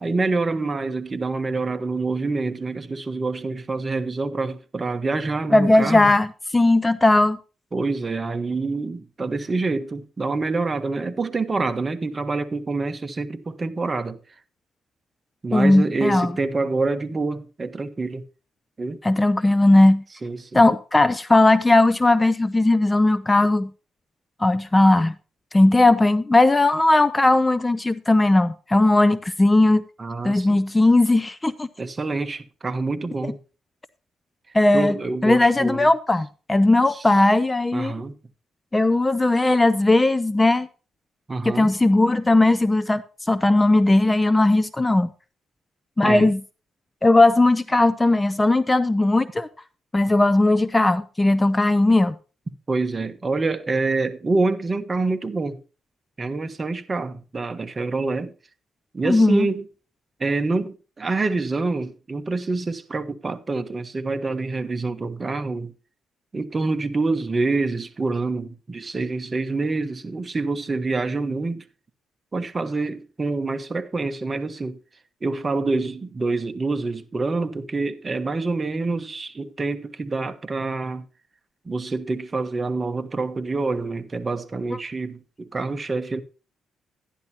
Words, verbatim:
Aí melhora mais aqui, dá uma melhorada no movimento, né? Que as pessoas gostam de fazer revisão para para viajar, né, Pra no carro. viajar. Sim, total. Pois é, aí tá desse jeito, dá uma melhorada, né? É por temporada, né? Quem trabalha com comércio é sempre por temporada. Mas Sim, esse real. tempo agora é de boa, é tranquilo. Viu? É tranquilo, né? Sim, sim. Então, cara, te falar que a última vez que eu fiz revisão no meu carro, ó, te falar, tem tempo, hein? Mas eu- não é um carro muito antigo também, não. É um Onixzinho Ah, sim. dois mil e quinze. Excelente, carro muito bom. É, Eu, eu na verdade é do gosto. meu pai. É do meu pai, aí Aham, eu uso ele às vezes, né? Porque tem um aham. seguro também, o seguro só, só tá no nome dele, aí eu não arrisco, não. É, Mas eu gosto muito de carro também. Eu só não entendo muito, mas eu gosto muito de carro. Queria ter um carrinho meu. pois é. Olha, é, o Onix é um carro muito bom. É um excelente carro da, da Chevrolet. E Uhum. assim, é, não, a revisão não precisa você se preocupar tanto, né? Você vai dar ali revisão para o carro em torno de duas vezes por ano, de seis em seis meses. Ou se você viaja muito, pode fazer com mais frequência, mas assim, eu falo dois, dois, duas vezes por ano, porque é mais ou menos o tempo que dá para você ter que fazer a nova troca de óleo, né? Que é basicamente o carro-chefe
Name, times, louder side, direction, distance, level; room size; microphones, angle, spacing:
voice 1, 0.0-6.1 7.7-14.2 15.4-18.2 18.8-19.0 20.2-20.6 30.0-30.6 31.8-33.4 34.7-35.9 36.9-37.0 37.7-38.1 41.3-41.7 46.0-46.3 52.7-55.6 56.2-58.3 58.9-59.7 60.2-65.7 66.3-71.6 72.3-74.8 75.2-81.0 81.6-86.2, right 3 dB, 30° right, 1.3 m, -26 dB
voice 2, 5.5-6.3 6.5-7.4 15.5-16.3 19.0-20.0 20.5-23.7 24.4-25.2 25.5-29.8 30.2-31.7 34.5-35.0 35.2-37.9 38.7-40.7 41.4-45.1 46.0-46.4 47.0-49.5 49.9-52.1 59.0-59.5, left 2 dB, 15° left, 0.6 m, -18 dB
12.0 x 10.5 x 2.9 m
cardioid pair, 90°, 0 cm